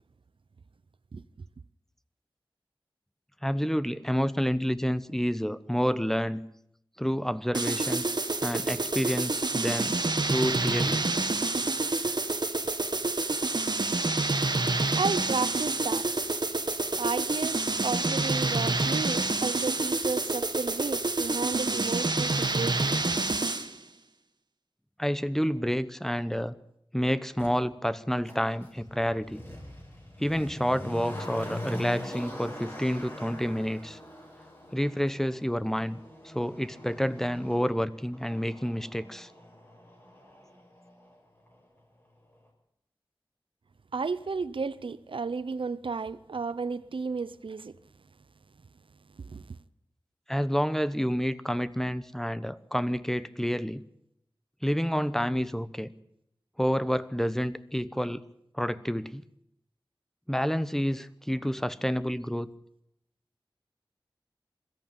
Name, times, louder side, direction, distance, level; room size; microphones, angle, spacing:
voice 1, 3.4-6.4 7.0-8.1 8.4-10.0 10.3-11.1 25.0-26.5 26.9-29.4 30.2-34.0 34.7-36.0 36.2-39.3 50.3-53.8 54.6-55.9 56.6-58.2 58.5-59.2 60.3-62.5, equal, 5° left, 0.9 m, -29 dB
sound 1, 7.5-23.8, right 3 dB, 55° right, 1.5 m, -28 dB
voice 2, 15.0-16.1 17.0-23.2 43.9-47.7 49.2-49.6, right 4 dB, 85° right, 0.7 m, -33 dB
Motor vehicle (road), 27.4-27.5 28.2-41.2 41.5-41.6, left 1 dB, 25° left, 6.7 m, -42 dB
22.0 x 14.0 x 9.0 m
wide cardioid pair, 70°, 9 cm